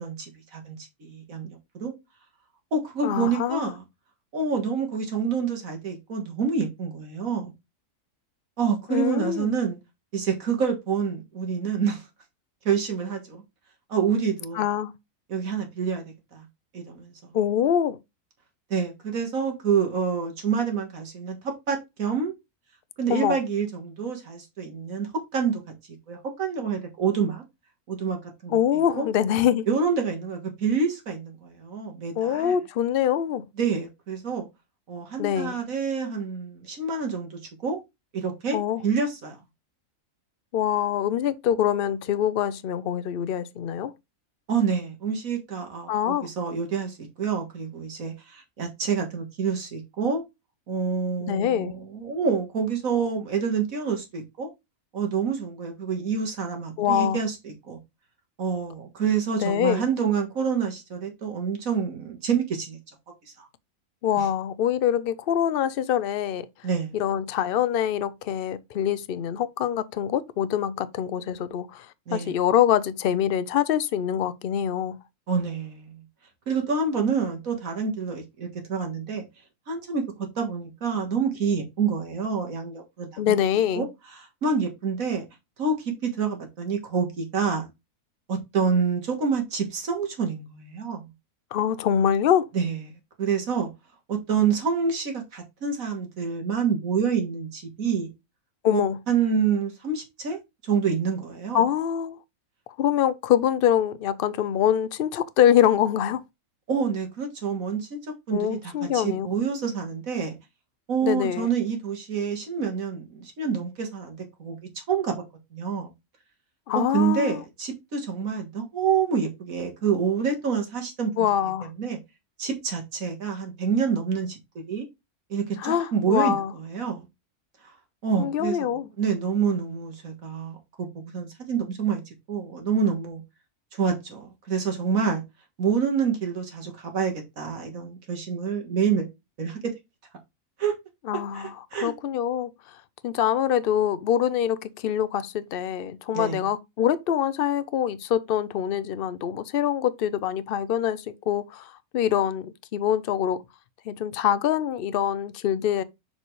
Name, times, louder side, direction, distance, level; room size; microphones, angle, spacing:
voice 1, 0.0-1.9 2.7-3.8 4.3-7.5 8.6-9.8 10.1-12.0 12.7-13.4 13.9-14.6 15.3-16.0 16.3-16.4 16.7-17.3 18.7-22.3 23.0-25.6 26.1-27.4 27.9-28.2 28.4-28.6 29.0-29.1 29.7-32.6 33.6-34.5 34.9-37.8 38.1-39.4 44.5-50.2 50.7-54.5 54.9-57.8 58.4-62.8 63.4-63.5 64.2-64.3 66.6-66.9 72.1-72.3 75.3-76.0 76.5-79.3 79.7-83.4 83.8-83.9 84.4-85.3 85.6-87.7 88.3-91.0 92.5-92.8 93.2-93.7 94.1-98.1 98.7-98.8 99.1-101.6 106.7-108.0 108.3-110.4 110.9-114.6 114.9-115.1 115.5-115.9 116.8-121.3 121.8-122.0 122.4-124.4 124.7-124.9 125.3-127.1 128.0-128.7 129.0-132.0 132.3-133.2 133.7-135.2 135.6-139.1 139.4-139.7 140.6-140.7 141.3-141.9 146.1-146.4, right 6 dB, 65° right, 2.0 m, -27 dB
voice 2, 3.0-3.7 8.9-9.5 14.5-14.9 17.3-18.0 23.1-23.4 28.5-29.7 32.2-33.4 35.2-35.6 38.5-38.8 40.5-43.9 45.9-46.3 51.2-51.7 56.8-57.2 59.3-59.9 64.0-66.5 66.9-75.0 83.2-83.8 91.5-92.5 98.6-99.0 101.5-102.2 102.8-106.2 108.3-109.3 111.0-111.5 116.7-117.4 121.2-121.7 125.6-126.5 128.2-128.9 141.1-142.5 143.0-153.4 153.9-155.8, left 10 dB, 60° left, 0.6 m, -24 dB
6.7 x 4.7 x 3.2 m
omnidirectional pair, 1.6 m